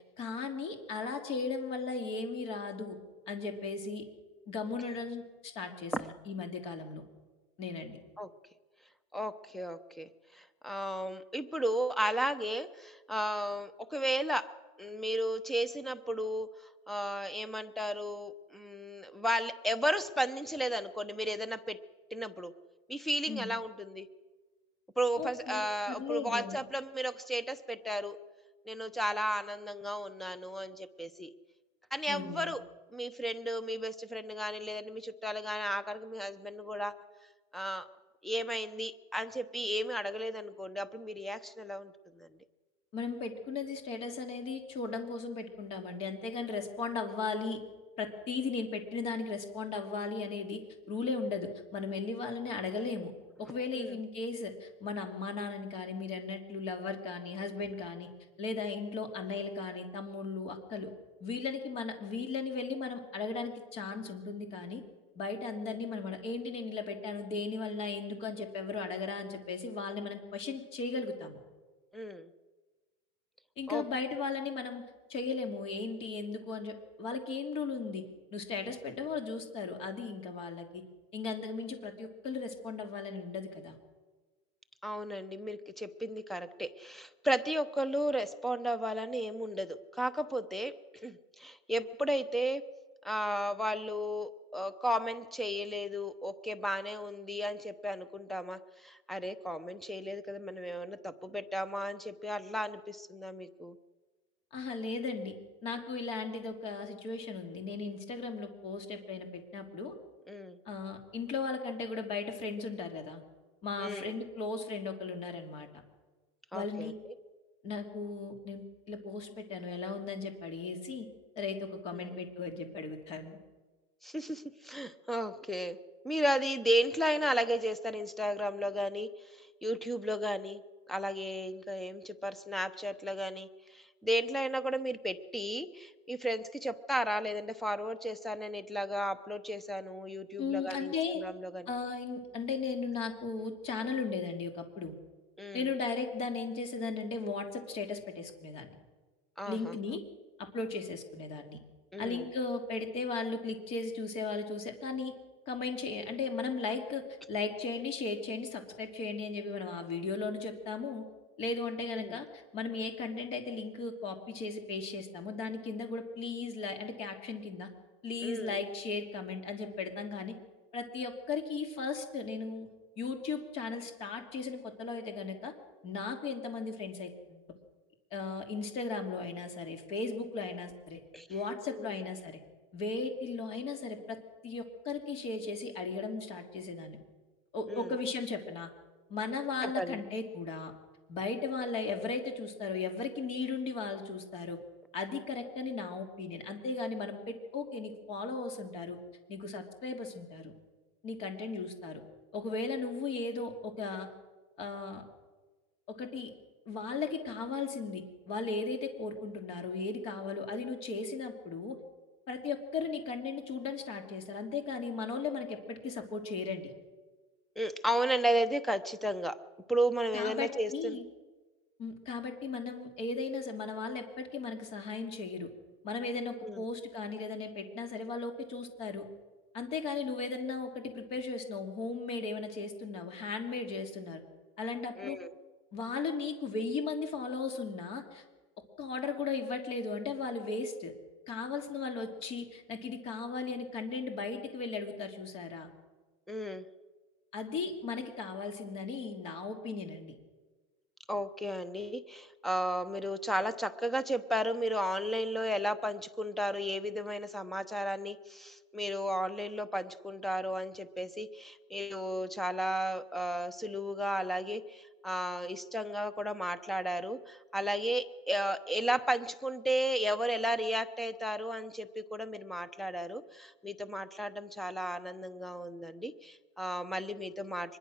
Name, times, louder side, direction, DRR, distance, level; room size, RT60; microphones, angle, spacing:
voice 1, 0.2-3.0 3.3-4.0 4.5-7.0 7.6-8.0 23.3-23.5 25.2-26.6 32.1-32.6 42.9-47.6 48.0-50.6 50.9-53.1 53.4-58.1 58.4-60.9 61.2-64.8 65.1-71.4 73.6-74.8 75.1-78.0 78.3-80.8 81.1-83.8 104.5-105.3 105.6-109.9 110.7-113.2 113.6-115.7 116.5-116.9 117.6-121.1 121.4-123.4 140.4-141.2 141.7-144.9 145.5-148.7 149.5-150.0 150.4-151.6 152.0-155.1 155.5-157.0 157.3-161.0 161.4-167.7 168.0-170.4 170.7-172.7 173.0-175.5 175.8-177.4 178.1-181.0 181.3-182.4 182.7-184.2 184.4-187.0 187.5-188.7 189.1-190.7 191.1-194.6 194.9-199.0 199.3-200.5 201.0-202.0 202.3-204.1 204.6-205.0 205.9-206.3 206.7-211.8 212.3-216.7 220.1-221.0 221.8-225.5 225.8-229.1 229.5-234.2 234.6-235.2 235.7-238.2 238.8-240.9 241.3-245.7 247.3-250.2, left 4 dB, 40° left, 5 dB, 3.0 m, -37 dB
voice 2, 9.1-14.5 14.8-16.5 16.9-21.8 22.1-22.5 22.9-24.1 25.0-28.2 28.7-31.3 31.9-32.6 32.9-36.9 37.5-37.9 38.2-42.4 53.8-54.0 65.5-65.8 71.9-72.3 73.7-73.8 84.8-90.7 91.0-92.6 93.0-103.8 110.3-110.6 113.8-114.1 116.5-117.1 121.9-122.1 124.0-125.8 126.0-130.6 130.9-141.7 145.4-145.7 149.4-149.8 151.9-152.2 162.0-162.2 168.2-168.6 181.1-181.3 181.7-182.1 187.7-187.9 189.6-190.0 217.6-219.4 219.7-221.0 226.4-226.6 235.0-235.3 246.3-246.7 251.1-277.8, equal, ahead, 13 dB, 0.7 m, -34 dB
24.0 x 21.0 x 6.4 m, 1.3 s
cardioid pair, 165°, 15 cm